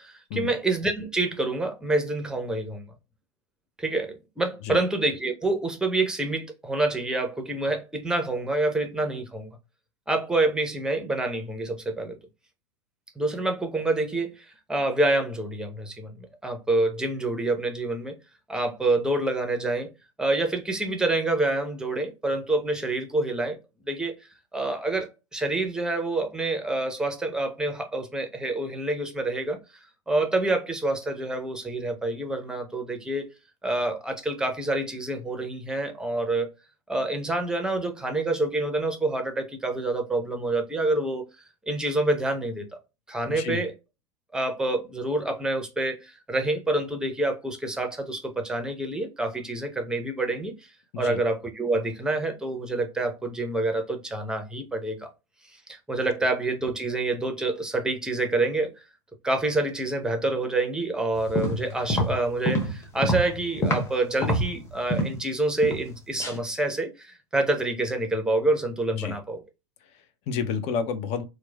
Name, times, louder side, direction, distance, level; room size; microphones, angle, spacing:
voice 1, 0.0-2.9 3.8-9.5 10.1-12.2 13.2-18.2 18.5-19.9 20.2-23.6 23.9-24.1 24.5-29.6 30.1-33.3 33.6-36.5 36.9-41.2 41.7-42.7 43.1-43.7 44.3-50.5 51.0-55.1 55.7-58.8 59.2-69.4, right 2 dB, 5° right, 0.6 m, -27 dB
voice 2, 43.3-43.6 50.9-51.2 68.9-69.2 69.9-71.2, left 6 dB, 40° left, 0.5 m, -30 dB
sound 1, 61.2-63.9 64.2-65.2 65.6-65.9 66.2-66.4, equal, 15° left, 0.9 m, -26 dB
3.0 x 2.1 x 2.2 m
hypercardioid pair, 95°, 16 cm